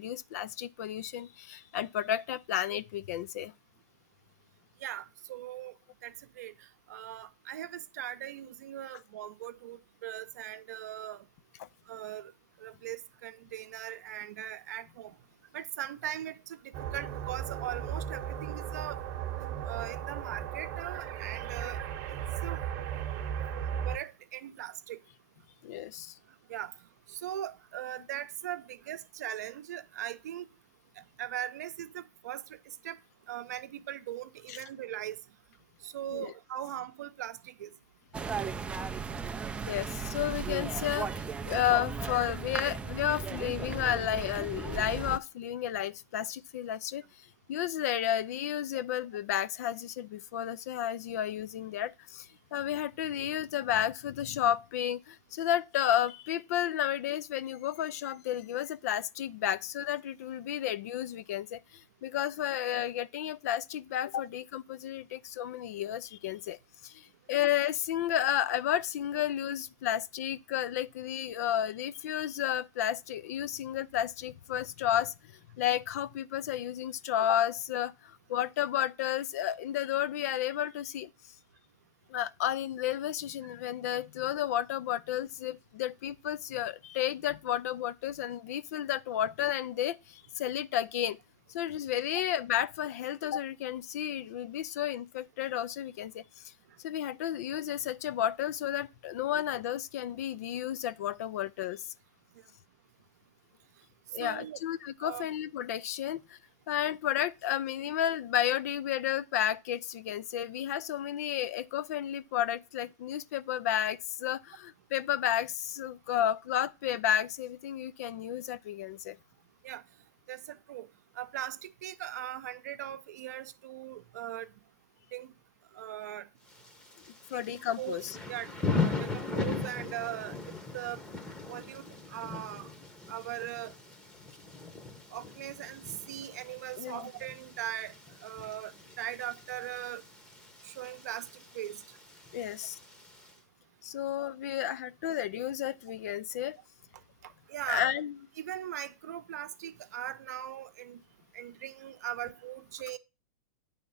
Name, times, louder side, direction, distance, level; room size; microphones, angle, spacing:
voice 1, 0.0-3.5 11.6-11.7 25.6-26.2 34.5-34.6 36.1-36.3 39.2-39.3 39.7-81.1 82.1-91.2 91.5-96.5 96.8-101.9 104.1-106.4 106.7-119.2 127.3-128.2 136.8-137.1 142.3-142.8 143.8-146.6 147.7-148.2, left 11 dB, 65° left, 0.4 m, -32 dB
voice 2, 4.8-5.7 6.0-11.2 11.9-12.3 12.6-15.1 15.5-19.0 19.6-21.8 22.1-22.2 22.4-22.6 23.8-25.0 26.5-26.7 27.1-30.5 31.0-32.6 32.8-33.0 33.3-35.2 35.8-37.7 104.2-104.6 105.0-105.3 119.6-119.8 120.3-120.9 121.2-124.5 125.1-125.3 125.7-126.3 127.3-127.4 127.8-128.0 128.3-131.0 131.5-132.7 133.1-133.7 135.1-137.9 138.2-140.0 140.6-141.3 141.5-141.8 147.5-147.9 148.4-151.0 151.3-153.0, right 12 dB, 75° right, 0.6 m, -39 dB
sound 1, 16.7-24.0, right 9 dB, 45° right, 0.9 m, -36 dB
sound 2, 38.1-45.2, right 5 dB, 10° right, 0.4 m, -36 dB
Thunder / Rain, 126.5-143.3, left 4 dB, 10° left, 0.9 m, -39 dB
9.0 x 3.5 x 5.4 m
hypercardioid pair, 130°, 9 cm